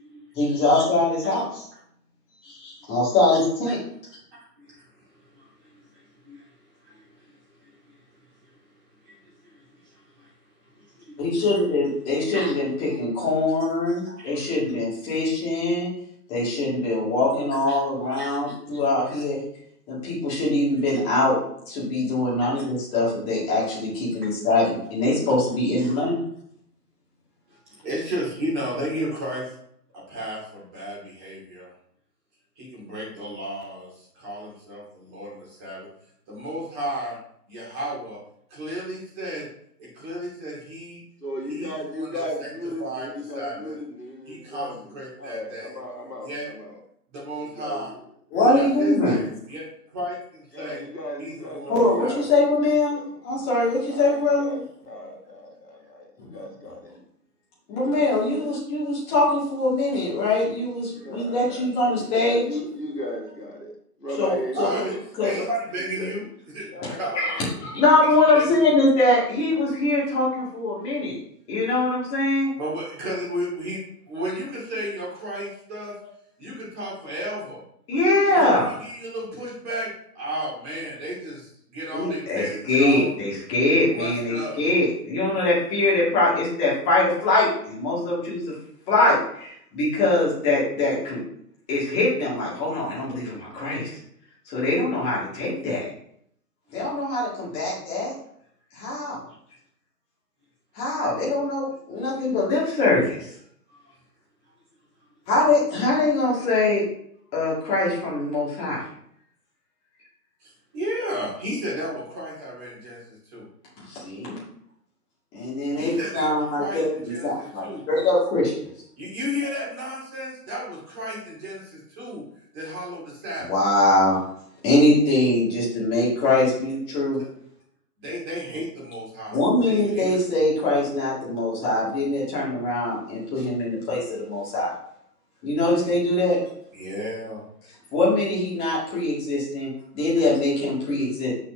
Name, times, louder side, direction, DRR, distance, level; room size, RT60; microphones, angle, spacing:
voice 1, 0.4-1.7 2.4-3.8 11.2-15.9 16.3-19.4 19.9-21.4 21.7-26.2 48.3-49.2 51.7-54.6 56.2-56.3 57.7-62.4 64.2-64.9 65.2-65.3 67.1-71.2 71.5-72.5 77.9-78.6 81.9-88.5 88.9-91.2 91.7-94.0 94.5-95.9 96.7-98.1 98.7-99.2 100.7-103.3 105.3-106.8 107.3-108.9 113.9-114.4 115.3-118.7 123.5-124.2 124.6-127.2 129.3-134.7 135.4-136.4 137.9-141.3, left 2 dB, 10° left, -6 dB, 2.1 m, -23 dB
voice 2, 4.6-6.5 6.8-7.3 7.6-8.5 9.0-10.3 10.7-11.1 12.2-12.5 14.2-14.5 17.6-17.8 18.2-19.1 22.4-22.5 25.8-25.9 27.5-29.5 30.1-31.7 32.6-35.9 36.3-37.2 37.5-38.2 38.5-39.5 39.8-41.0 41.5-42.5 42.8-43.7 44.3-45.8 46.2-46.5 47.1-48.0 48.4-50.9 51.2-52.2 60.9-61.1 64.5-67.6 68.3-68.8 72.6-76.0 76.4-77.6 78.3-83.2 83.9-84.6 103.7-103.8 110.4-113.5 115.8-116.8 117.1-117.8 119.0-123.6 127.2-127.3 128.0-129.4 129.6-130.2 136.7-137.4, equal, 15° right, -6 dB, 2.6 m, -34 dB
voice 3, 41.2-44.9 45.2-46.8 47.4-48.0 50.5-52.6 52.9-53.5 53.8-56.9 57.8-58.4 60.9-65.4 66.0-66.1 66.7-67.3, left 1 dB, 90° left, 0 dB, 2.4 m, -35 dB
6.8 x 4.3 x 5.8 m, 0.67 s
figure-of-eight pair, 145°, 48 cm